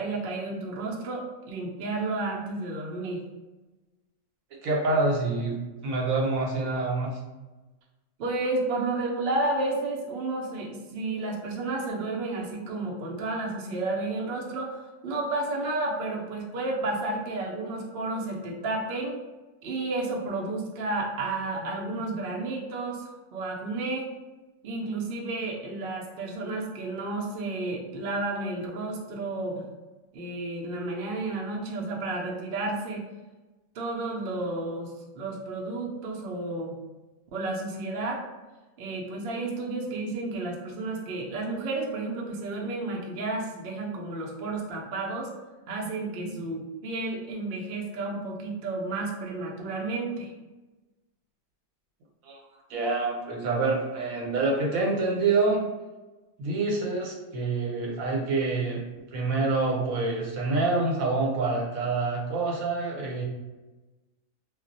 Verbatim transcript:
haya caído en tu rostro, limpiarlo antes de dormir. ¿Qué pasa si me duermo así nada más? Pues por lo regular a veces uno se, si las personas se duermen así como con toda la suciedad en el rostro, no pasa nada, pero pues puede pasar que algunos poros se te tapen y eso produzca a- algunos granitos o acné. Inclusive las personas que no se lavan el rostro eh, en la mañana y en la noche, o sea, para retirarse todos los, los productos o, o la suciedad, eh, pues hay estudios que dicen que las personas que, las mujeres, por ejemplo, que se duermen maquilladas y dejan como los poros tapados, hacen que su piel envejezca un poquito más prematuramente. Ya, pues a ver, eh, de lo que te he entendido, dices que hay que primero pues tener un jabón para cada cosa, eh,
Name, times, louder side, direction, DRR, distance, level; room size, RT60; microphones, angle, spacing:
voice 1, 0.0-3.2 8.2-19.2 19.6-24.1 24.6-29.6 30.1-33.0 33.7-36.8 37.3-38.2 38.8-45.3 45.7-50.3, right 2 dB, 60° right, -2 dB, 0.7 m, -31 dB
voice 2, 4.6-5.6 5.8-7.2 52.2-52.4 52.7-55.6 56.4-58.8 59.1-63.2, right 3 dB, 80° right, -2 dB, 1.1 m, -26 dB
2.3 x 2.1 x 3.8 m, 1.1 s
omnidirectional pair, 1.4 m